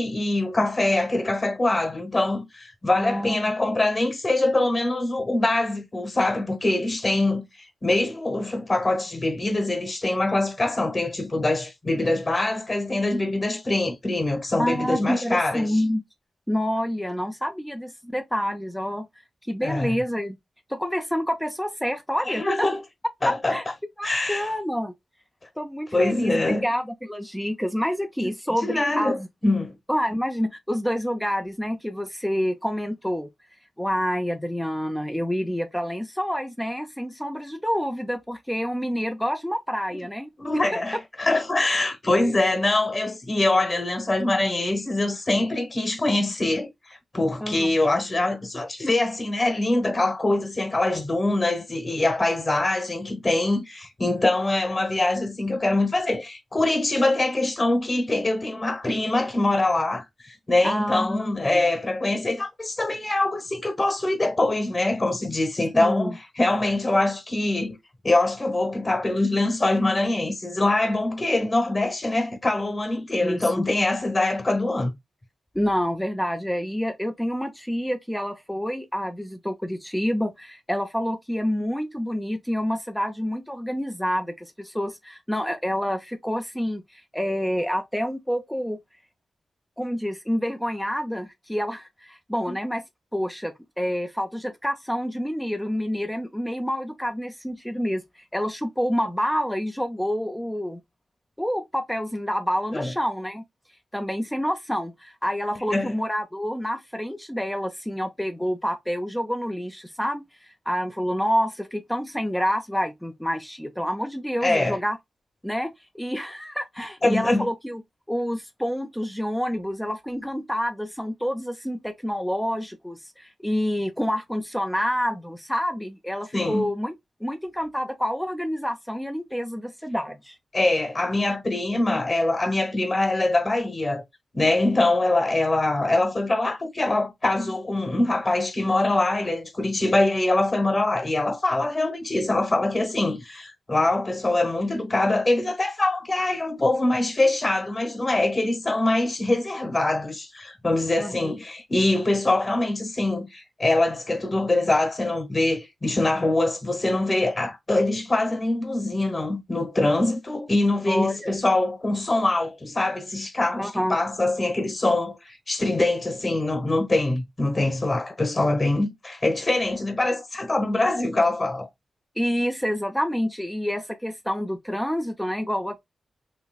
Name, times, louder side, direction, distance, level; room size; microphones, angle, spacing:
voice 1, 0.0-15.7 19.6-19.9 22.2-22.8 23.2-23.6 24.0-24.5 25.9-26.7 28.2-28.3 28.6-29.7 40.4-67.8 68.0-74.9 92.5-92.6 102.7-102.9 105.7-105.9 114.4-114.8 117.0-117.5 126.3-126.7 130.5-134.0 134.3-171.7, left 2 dB, 25° left, 1.1 m, -24 dB
voice 2, 2.9-3.4 14.6-16.0 16.5-19.1 19.5-20.4 20.7-22.7 23.2-23.7 24.0-24.9 25.6-29.3 29.9-33.3 33.8-40.3 47.4-47.8 60.6-61.2 61.5-61.6 65.7-66.2 73.2-73.7 75.5-88.8 89.8-92.8 93.1-100.8 101.4-103.4 103.9-115.0 115.4-117.8 118.1-126.9 127.2-130.4 151.0-151.3 160.9-161.4 163.6-164.0 172.2-175.8, equal, 5° left, 0.4 m, -28 dB
3.3 x 2.9 x 2.2 m
wide cardioid pair, 130°, 0 cm